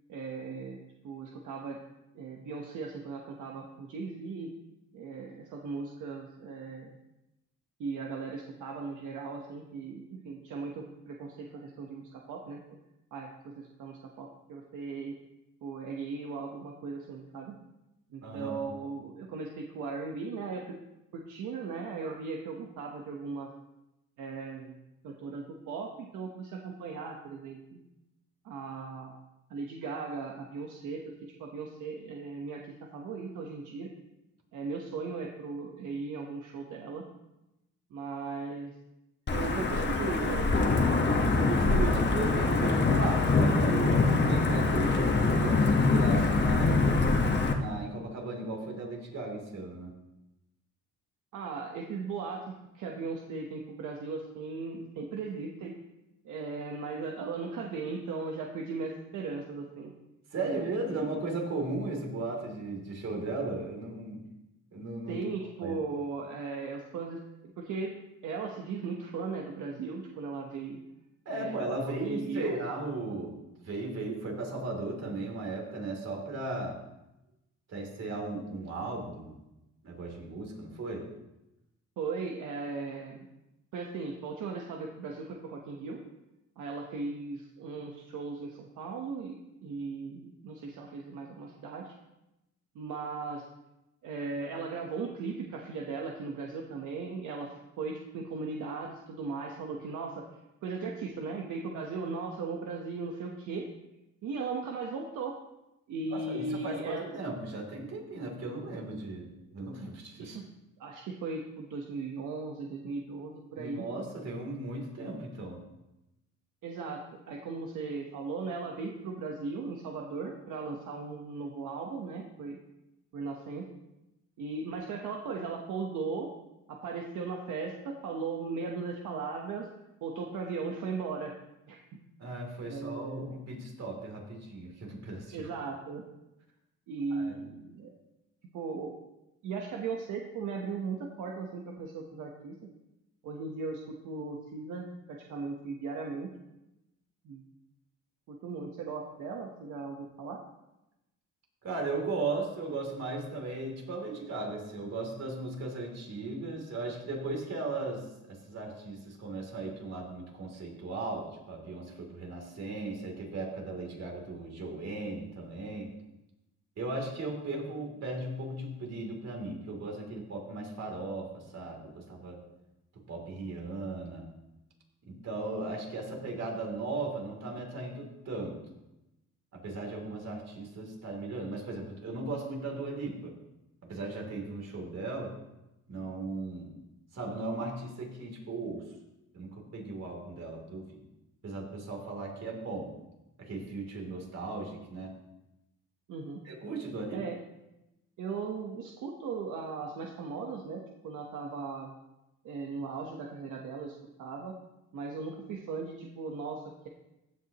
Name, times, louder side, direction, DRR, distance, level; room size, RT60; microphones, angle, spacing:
voice 1, 0.1-1.8 2.1-4.5 4.9-7.0 7.8-12.6 13.1-15.2 15.6-17.5 18.1-20.8 21.1-23.5 24.2-24.8 25.0-27.8 28.4-29.1 29.5-33.9 34.5-37.0 37.9-38.7 39.3-40.9 41.8-42.0 51.3-55.7 56.2-59.9 60.4-61.2 65.1-67.2 67.6-67.9 68.2-70.8 71.3-72.6 82.0-83.3 83.7-86.0 86.6-91.9 92.7-93.5 94.0-100.3 100.6-103.7 104.2-105.4 105.9-107.2 110.2-110.4 110.8-113.8 116.6-122.6 123.1-123.7 124.4-126.3 126.7-129.7 130.0-131.3 131.7-132.0 132.6-133.3 135.3-136.0 136.9-137.9 138.5-139.0 139.4-142.7 143.2-146.3 147.2-147.5 148.3-150.4 196.1-196.4 197.1-197.4 198.2-201.9 202.4-204.5 204.9-206.9, right 4 dB, 80° right, 0 dB, 1.2 m, -38 dB
voice 2, 18.2-18.7 39.4-40.4 41.3-46.8 47.5-49.9 60.3-64.2 64.7-65.2 65.6-65.8 71.2-73.3 73.6-76.8 77.7-79.3 79.8-81.1 106.1-110.4 113.6-115.6 132.2-135.5 137.1-137.4 151.6-165.9 166.8-172.4 173.1-174.2 175.1-178.6 179.5-183.3 183.8-185.3 185.9-186.7 187.1-188.9 189.3-191.0 191.4-192.9 193.4-195.2 196.4-197.2, right 2 dB, 55° right, 1 dB, 3.2 m, -36 dB
Wind / Thunder / Rain, 39.3-47.5, left 3 dB, 35° left, 1.4 m, -24 dB
15.5 x 8.5 x 3.0 m, 0.93 s
cardioid pair, 90°, 30 cm